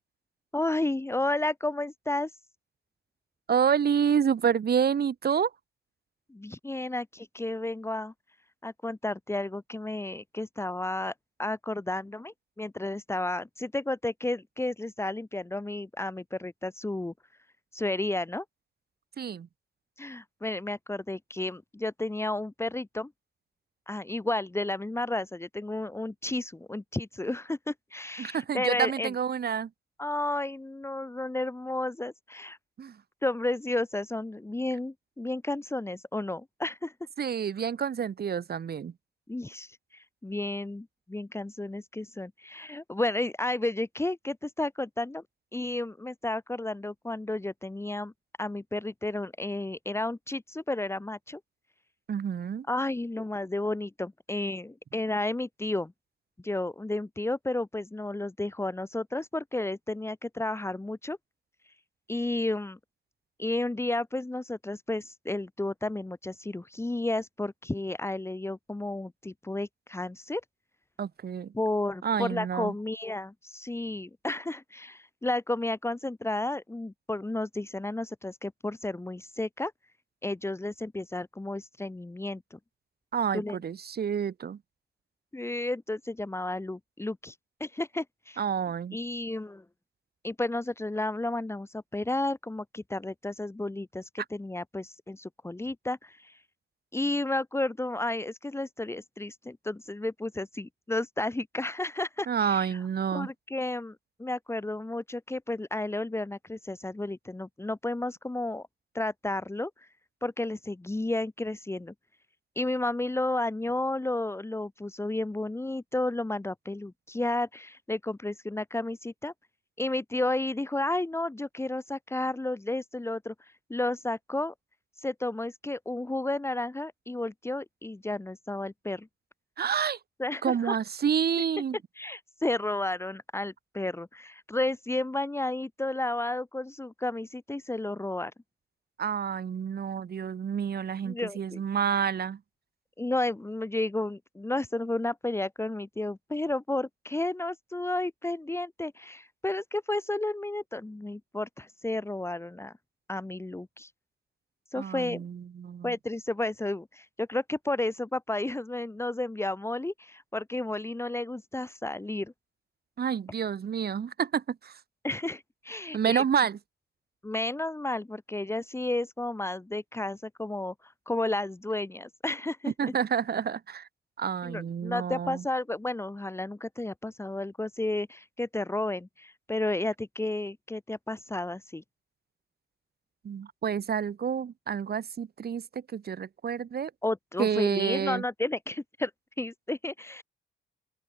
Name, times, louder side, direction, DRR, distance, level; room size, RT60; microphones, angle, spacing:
voice 1, 0.5-2.3 6.3-8.1 8.6-11.1 11.4-17.1 17.7-18.4 20.0-23.1 23.9-29.1 30.0-32.6 33.2-36.9 39.3-45.2 45.5-48.1 48.4-51.4 52.7-55.9 56.4-61.2 62.1-62.8 63.4-70.4 71.5-79.7 80.2-82.6 83.3-83.6 85.3-87.3 87.6-88.4 88.9-89.6 90.2-96.3 96.9-102.8 103.1-108.7 108.9-109.7 110.2-111.9 112.6-119.3 119.8-123.3 123.7-124.5 125.0-129.1 130.2-130.8 132.0-138.3 141.0-141.6 143.0-152.7 153.1-153.9 154.7-155.3 155.8-162.3 165.0-166.2 167.2-170.7 171.1-172.9 174.4-181.8 187.0-189.1 189.4-190.2, left 2 dB, 15° left, 2.6 m, -32 dB
voice 2, 3.5-5.5 19.2-19.5 28.2-29.7 32.8-33.0 37.2-38.9 52.1-52.6 71.0-71.5 72.0-72.7 83.1-84.6 88.4-89.0 102.3-103.3 129.6-130.0 130.4-131.8 139.0-142.4 154.7-155.9 163.0-164.7 165.9-166.6 172.8-173.9 174.2-175.4 183.2-186.9 187.4-188.2, right 7 dB, 50° right, 6.6 m, -29 dB
open air
cardioid pair, 90°, 20 cm